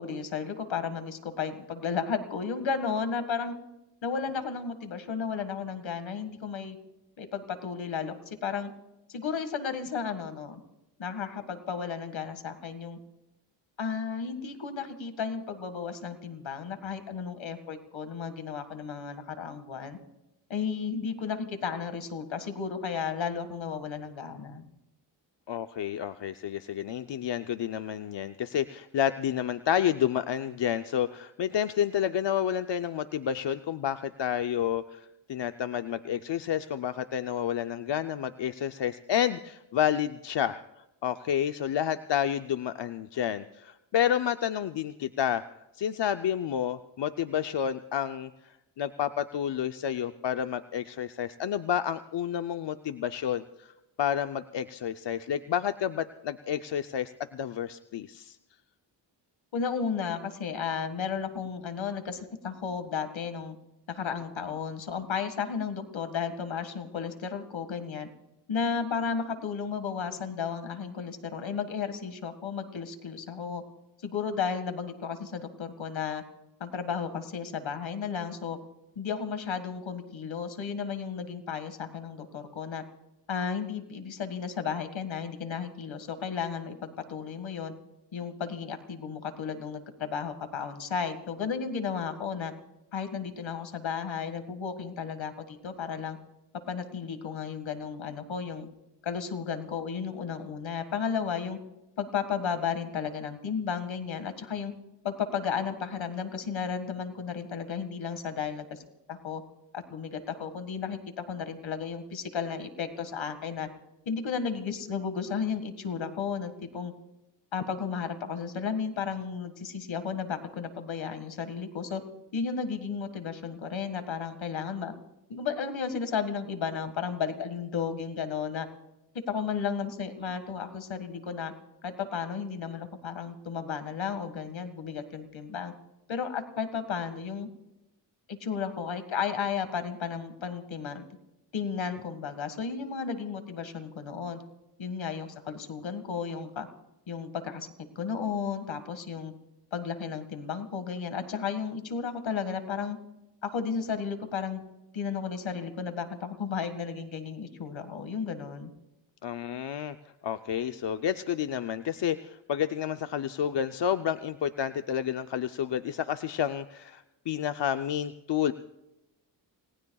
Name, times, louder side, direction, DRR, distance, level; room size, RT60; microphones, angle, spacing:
voice 1, 0.0-3.5 4.0-6.8 7.2-8.7 9.1-10.6 11.0-13.0 13.8-20.0 20.5-24.7 59.5-63.6 63.9-68.1 68.5-73.6 74.0-76.2 76.6-78.6 79.0-82.8 83.3-87.7 88.1-92.5 92.9-96.2 96.7-98.7 99.0-101.6 102.0-104.7 105.0-108.8 109.1-109.4 109.7-113.7 114.1-116.9 117.5-122.0 122.3-124.9 125.3-128.7 129.2-131.5 131.8-135.7 136.1-137.5 138.3-141.0 141.5-144.4 144.8-146.7 147.1-147.7 148.0-149.3 149.7-153.0 153.4-154.6 154.9-158.7, left 6 dB, 80° left, 8 dB, 1.9 m, -33 dB
voice 2, 25.5-40.6 41.0-45.4 45.7-53.7 54.0-58.4 159.2-160.0 160.2-168.5, left 9 dB, 65° left, 9 dB, 0.7 m, -30 dB
28.5 x 19.0 x 2.3 m, 0.93 s
cardioid pair, 70°, 45 cm